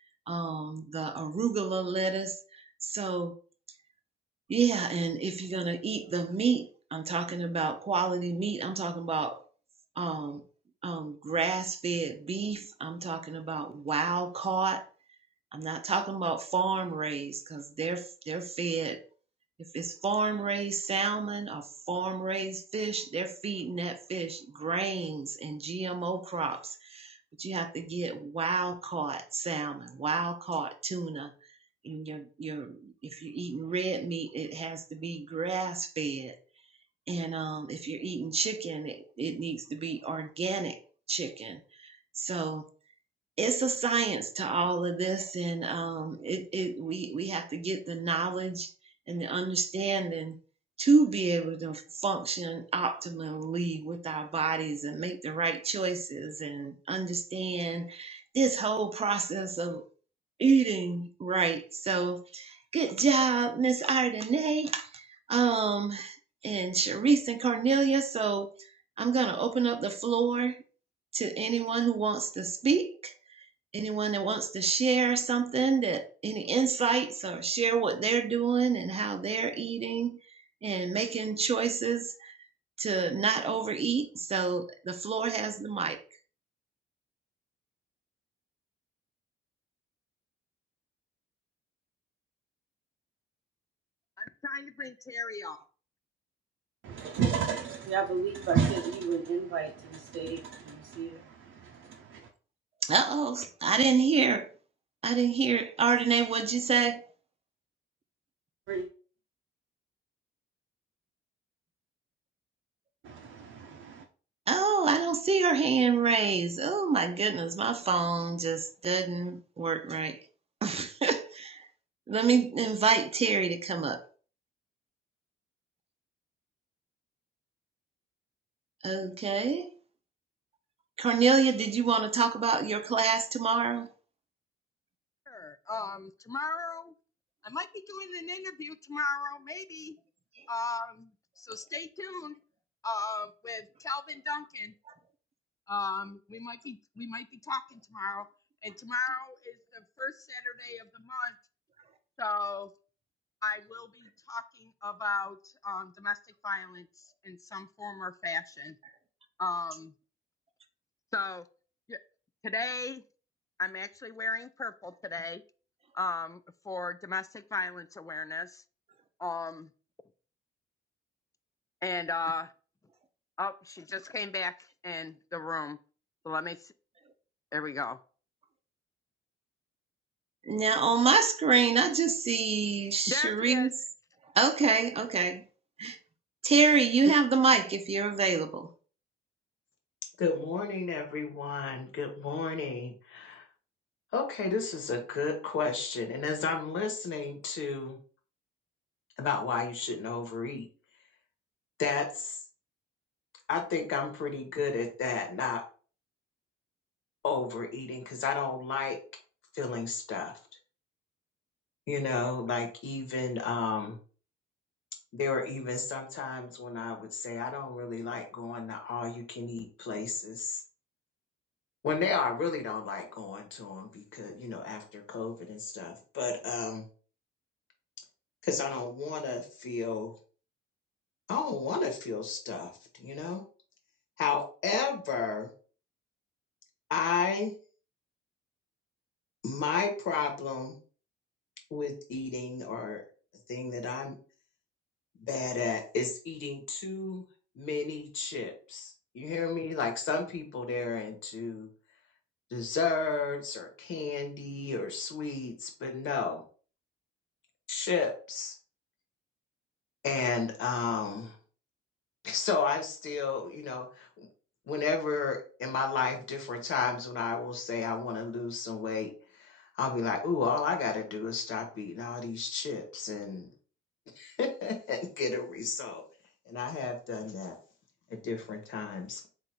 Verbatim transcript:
um, the arugula lettuce. So yeah, and if you're gonna eat the meat, I'm talking about quality meat. I'm talking about um, um, grass-fed beef. I'm talking about wild caught. I'm not talking about farm raised, because they're they're fed. If it's farm raised salmon or farm raised fish, they're feeding that fish grains and G M O crops. But you have to get wild caught salmon, wild caught tuna. And your your if you're eating red meat, it has to be grass fed. And um, if you're eating chicken, it, it needs to be organic chicken. So it's a science to all of this, and um, it, it we, we have to get the knowledge and the understanding to be able to function optimally with our bodies and make the right choices and understand this whole process of eating right. So good job, Miss Ardenay. Um, and Sharice and Cornelia. So I'm going to open up the floor to anyone who wants to speak, anyone that wants to share something, that any insights, or share what they're doing and how they're eating and making choices to not overeat. So the floor has the mic. I'm trying to bring Terry off. Yeah, but we I sent you an invite to the stage. Did you see it? Uh-oh, I didn't hear. I didn't hear. Ardenae, what'd you say? Pretty. Oh, I don't see her hand raised. Oh my goodness, my phone just doesn't work right. Let me invite Terry to come up. Okay. Cornelia, did you want to talk about your class tomorrow? Sure. Um, tomorrow, I might be doing an interview tomorrow, maybe. Um, so stay tuned. Uh, with Calvin Duncan. Um, we might be we might be talking tomorrow, and tomorrow is the first Saturday of the month. So I will be talking about um, domestic violence in some form or fashion. Um, so yeah, today, I'm actually wearing purple today um, for domestic violence awareness. Um, and, uh, oh, she just came back in the room. So let me, see. There we go. Now on my screen, I just see Sharice. Okay, okay. Terry, you have the mic if you're available. Good morning, everyone. Good morning. Okay, this is a good question. And as I'm listening to about why you shouldn't overeat, that's, I think I'm pretty good at that, not overeating, because I don't like feeling stuffed. You know, like even, um, there were even sometimes when I would say, I don't really like going to all-you-can-eat places. When they are, I really don't like going to them because, you know, after COVID and stuff. But, um, because I don't want to feel, I don't want to feel stuffed, you know? However, I, my problem with eating, or the thing that I'm bad at, is eating too many chips. You hear me? Like some people, they're into desserts or candy or sweets, but no, chips. And um, so I still, you know, whenever in my life, different times when I will say I want to lose some weight, I'll be like, ooh, all I got to do is stop eating all these chips and, and get a result. And I have done that at different times.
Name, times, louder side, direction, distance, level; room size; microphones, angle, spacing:
voice 1, 0.3-3.4 4.5-9.4 10.0-10.4 10.8-14.9 15.5-19.0 19.7-31.3 31.8-36.4 37.1-40.8 41.1-42.6 43.4-48.7 49.1-50.4 50.8-59.9 60.4-68.7 69.0-70.6 71.1-73.5 73.7-82.5 82.8-86.0 102.8-104.5 105.0-107.0 114.5-120.3 120.6-121.7 122.1-124.0 128.8-129.7 131.0-133.9 140.3-140.4 180.4-183.7 184.2-185.4 185.8-186.0 186.4-188.7, right 5 dB, 30° right, 0.7 m, -29 dB
voice 2, 94.2-95.6 135.3-136.9 137.4-140.0 140.5-141.1 141.4-142.4 142.8-144.7 145.7-148.3 148.6-151.3 152.2-152.7 153.4-156.2 156.4-156.9 157.2-158.8 159.4-159.9 161.1-161.4 161.9-162.0 162.4-163.0 163.6-165.4 165.9-166.4 166.6-168.6 169.2-169.7 171.8-172.5 173.4-175.8 176.2-176.7 177.5-178.0 183.1-183.7, left 3 dB, 15° left, 0.3 m, -36 dB
voice 3, 96.8-102.3 108.7-108.9 113.0-114.0, right 6 dB, 75° right, 0.7 m, -32 dB
voice 4, 190.2-193.5 194.1-198.0 199.2-200.7 201.8-202.4 203.5-205.6 207.2-209.0 209.5-210.3 211.9-214.0 215.1-220.6 221.8-226.9 228.4-230.1 231.3-233.4 234.2-235.5 236.9-237.5 239.4-240.7 241.7-243.0 243.5-244.2 245.2-247.2 247.5-251.7 252.5-256.4 257.7-258.5 260.0-261.3 262.2-264.3 264.7-273.5 274.1-276.0 276.5-277.5 278.1-279.2, left 5 dB, 80° left, 1.2 m, -33 dB
3.8 x 2.6 x 4.3 m
cardioid pair, 90°, 20 cm